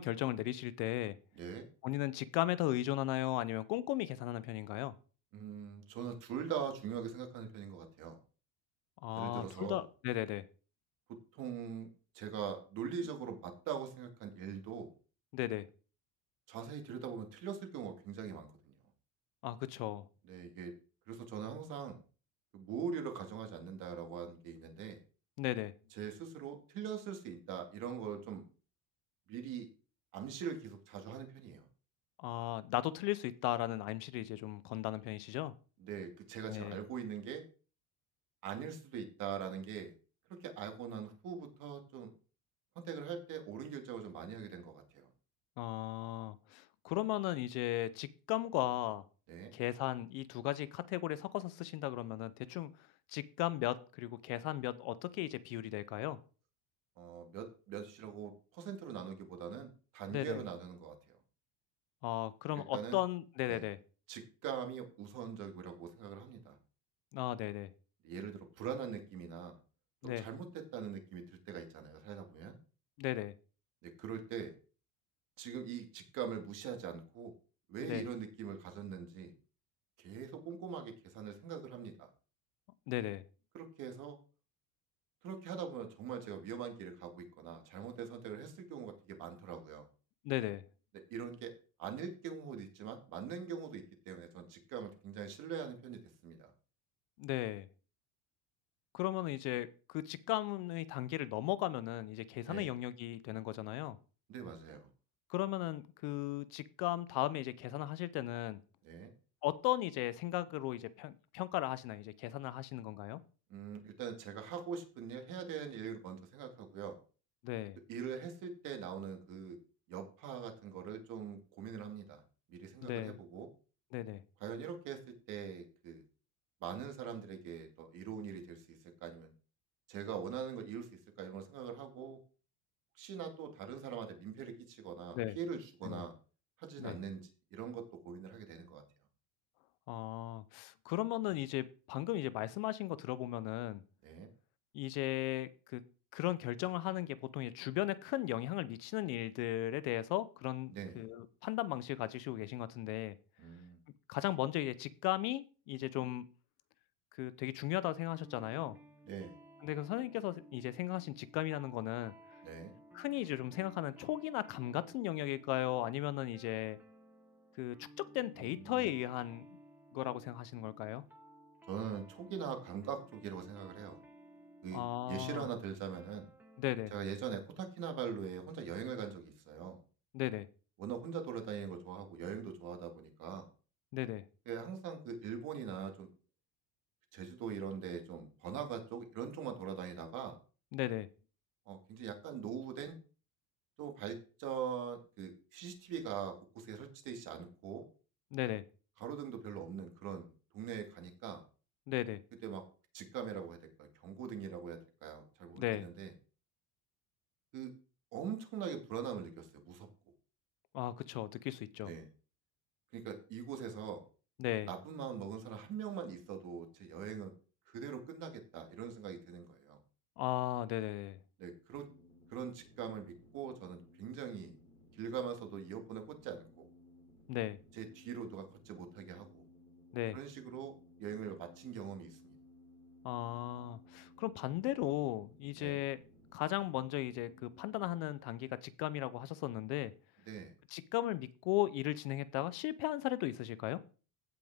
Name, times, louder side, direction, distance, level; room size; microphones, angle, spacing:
voice 1, 0.0-1.2 1.8-4.9 9.0-10.5 15.3-15.7 19.4-20.0 25.4-25.7 32.2-35.5 36.5-36.8 45.6-49.0 49.5-52.7 53.1-56.2 60.1-60.4 62.0-63.8 67.1-67.7 70.0-70.2 73.0-73.3 77.8-78.0 82.9-83.2 90.2-90.6 97.2-97.7 98.9-104.0 105.3-108.6 109.4-113.2 117.4-117.8 122.8-123.2 123.9-124.2 135.1-135.4 135.8-136.0 136.8-137.0 139.9-143.8 144.7-145.8 146.1-153.2 154.1-156.2 157.2-158.8 159.6-162.1 162.9-166.8 167.6-169.5 169.9-171.0 174.7-175.5 176.6-176.9 180.1-180.5 183.9-184.2 190.7-191.1 198.3-198.6 201.9-202.2 205.5-205.9 210.7-211.9 214.4-214.7 220.2-221.2 227.3-227.6 229.9-230.2 233.0-236.0 236.3-239.9 240.7-243.8, left 16 dB, 65° left, 0.7 m, -36 dB
voice 2, 1.3-1.7 5.3-8.2 9.1-9.8 11.3-11.9 12.1-14.9 16.5-18.7 20.2-20.7 21.1-22.0 22.5-25.0 25.9-28.4 29.3-29.7 30.1-31.7 35.8-37.4 38.4-39.9 40.3-42.1 42.8-45.1 49.3-49.5 57.0-61.2 62.7-63.0 63.5-63.6 64.1-66.6 68.0-69.6 70.0-72.6 73.8-74.5 75.4-77.3 77.7-79.3 80.0-82.1 83.5-84.2 85.2-89.8 91.1-91.5 91.8-96.5 102.5-102.7 104.3-104.9 108.8-109.1 113.5-117.0 117.9-119.6 119.9-122.2 122.5-123.5 124.4-126.0 126.6-129.3 129.9-132.2 133.0-136.1 136.6-138.8 144.0-144.3 150.7-151.0 153.4-153.8 159.1-159.3 162.4-162.7 168.4-168.8 171.7-174.0 174.6-174.8 175.1-176.3 176.9-179.8 180.8-183.5 184.5-186.1 187.1-190.4 191.7-193.0 193.8-197.8 199.0-201.4 202.4-202.6 202.9-206.1 207.5-207.7 208.1-209.9 211.8-212.1 212.9-214.0 214.7-217.3 217.7-219.8 221.4-221.9 222.3-224.6 224.9-226.7 227.7-229.4 230.1-232.4 235.6-235.8 240.3-240.5, right 7 dB, 50° right, 2.1 m, -43 dB
sound 1, 158.1-177.3, right 1 dB, 5° right, 1.3 m, -59 dB
sound 2, 221.7-237.8, left 1 dB, 15° left, 3.7 m, -61 dB
15.5 x 5.3 x 3.6 m
cardioid pair, 175°, 40 cm